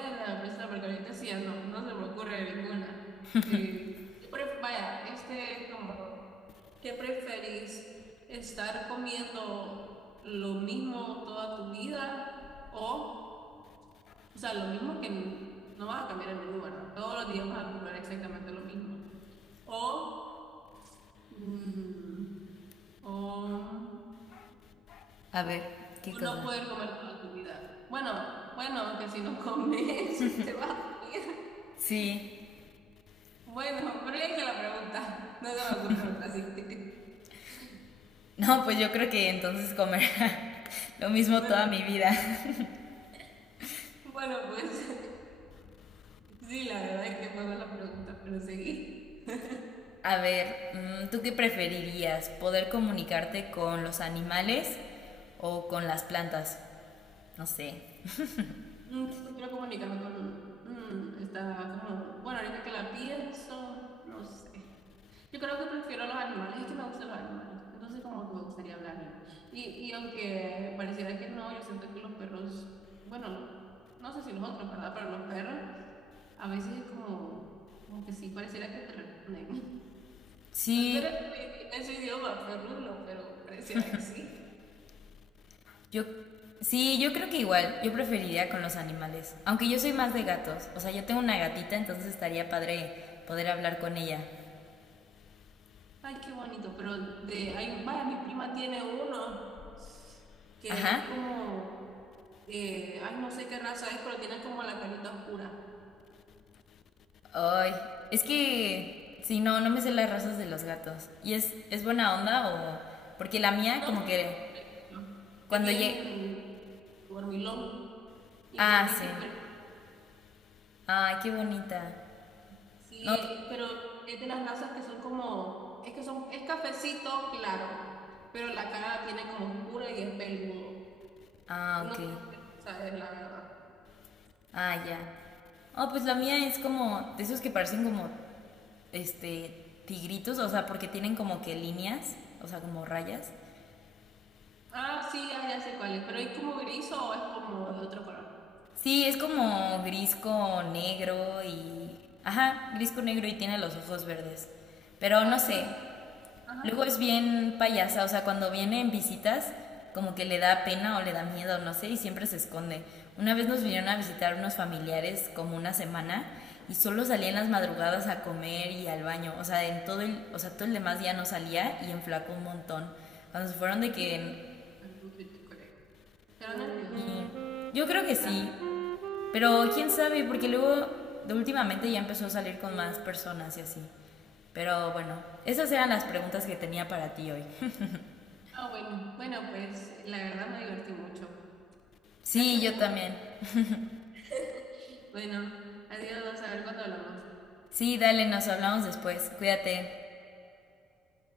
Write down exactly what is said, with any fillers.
la maestra porque ahorita sí ya no, no se me ocurre ninguna. Eh, vaya, este como, ¿qué preferís? ¿Estar comiendo lo mismo toda tu vida o, o sea, lo mismo que no vas a cambiar el menú, ¿verdad? Todos los días vas a comer exactamente lo mismo? O, mm, o a ver, ¿qué cosa? No poder comer toda tu vida. Bueno, bueno, que si no comes, te vas a morir. Sí. Bueno, pero ya hice la pregunta. No se me ocurre otra, así. No, pues yo creo que entonces comer lo mismo bueno, toda mi vida. Bueno, pues sí, la verdad es que fue la pregunta, pero seguí. A ver, ¿tú qué preferirías? ¿Poder comunicarte con los animales o con las plantas? No sé. Quiero comunicarme con... Mm, está como... Bueno, ahorita que la pienso, no sé. Yo creo que prefiero los animales, es que me gustan los animales. Entonces como que me gustaría hablarle. Y, y aunque pareciera que no, yo siento que los perros... Bueno, no sé si los otros, ¿verdad? Pero los perros a veces es como... Como que sí, pareciera que te responden. Sí. No sé ese idioma perruno, pero pareciera que sí. Yo... Sí, yo creo que igual, yo preferiría con los animales, aunque yo soy más de gatos, o sea, yo tengo una gatita, entonces estaría padre poder hablar con ella. Ay, qué bonito, pero de, ay, vaya, mi prima tiene uno que Ajá. es como, eh, ay, no sé qué raza es, pero tiene como la carita oscura. Ay, es que, sí, no, no me sé las razas de los gatos, ¿y es, es buena onda o...? Porque la mía no, como que, no. cuando llegue... Dormilón. Ah, sí. Ay, qué bonita. Sí, no. Pero es de las razas que son como, es que son, es cafecito claro, pero la cara tiene como oscura y es peludo. Ah, ok. No, o sea, es la verdad. Ah, ya. Oh, pues la mía es como, de esos que parecen como, este, tigritos, o sea, porque tienen como que líneas, o sea, como rayas. Ah, sí, ya, ya sé cuál es, pero ¿es como gris o es como de otro color? Sí, es como gris con negro y... Ajá, gris con negro y tiene los ojos verdes. Pero no sé, Ajá. luego es bien payasa, o sea, cuando viene en visitas, como que le da pena o le da miedo, no sé, y siempre se esconde. Una vez nos vinieron a visitar unos familiares como una semana y solo salía en las madrugadas a comer y al baño, o sea, en todo el, o sea, todo el demás día no salía y enflacó un montón. Cuando se fueron de que... Yo creo que sí, pero quién sabe, porque luego de últimamente ya empezó a salir con más personas y así. Pero bueno, esas eran las preguntas que tenía para ti hoy. Ah, oh, bueno, bueno, pues la verdad me divertí mucho. Sí, yo también. Bueno, adiós, a ver cuándo hablamos. Sí, dale, nos hablamos después, cuídate.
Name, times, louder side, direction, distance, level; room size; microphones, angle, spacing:
voice 1, 0.0-3.0 3.5-3.8 4.3-6.3 6.8-7.8 8.3-9.8 10.2-12.3 12.7-13.1 14.3-15.4 15.7-19.0 19.7-20.1 20.9-21.0 21.3-22.3 23.0-24.0 26.1-27.6 27.9-30.7 31.0-31.4 31.8-32.1 33.5-36.9 37.5-37.8 41.3-41.6 43.1-43.3 44.0-45.1 46.3-48.8 49.3-49.6 58.9-64.7 65.1-72.6 73.1-73.5 74.0-75.6 76.4-77.4 77.9-79.8 80.7-84.3 96.0-99.4 99.8-100.2 100.6-101.7 102.5-105.6 113.8-113.9 114.9-115.1 115.5-116.4 117.1-117.7 118.5-119.3 122.9-123.7 124.1-125.5 125.8-127.8 128.3-130.7 131.8-132.0 132.3-133.5 144.7-148.3 155.2-155.6 156.5-156.7 173.9-174.3 174.8-175.7 176.4-177.2 178.2-178.4 188.5-191.3 192.3-192.8 194.1-195.6 195.9-197.2, right 4 dB, 40° right, 1.8 m, -38 dB
voice 2, 3.3-3.6 24.3-24.5 24.9-25.1 25.3-25.7 26.0-26.5 30.2-30.5 31.8-32.2 35.6-36.0 37.3-37.7 38.4-42.7 43.6-43.9 50.0-54.8 55.4-56.6 57.4-58.5 80.5-81.0 83.7-84.0 85.9-86.1 86.6-94.3 100.7-101.0 107.3-108.9 109.2-112.8 113.2-114.3 115.5-116.0 118.6-119.2 120.9-122.0 123.0-123.2 131.5-132.2 134.5-135.1 135.7-138.1 138.9-139.5 139.9-142.1 142.4-143.2 148.8-152.0 152.2-154.4 155.0-155.7 156.6-159.5 159.9-174.3 176.9-177.4 177.7-178.5 179.3-181.0 181.2-183.9 184.5-188.0 192.3-193.8 197.7-199.9, left 7 dB, 55° left, 0.5 m, -31 dB
Wind instrument woodwind instrument, 176.5-183.2, right 11 dB, 60° right, 0.4 m, -39 dB
16.5 x 10.5 x 4.4 m
cardioid pair, 125°, 0 cm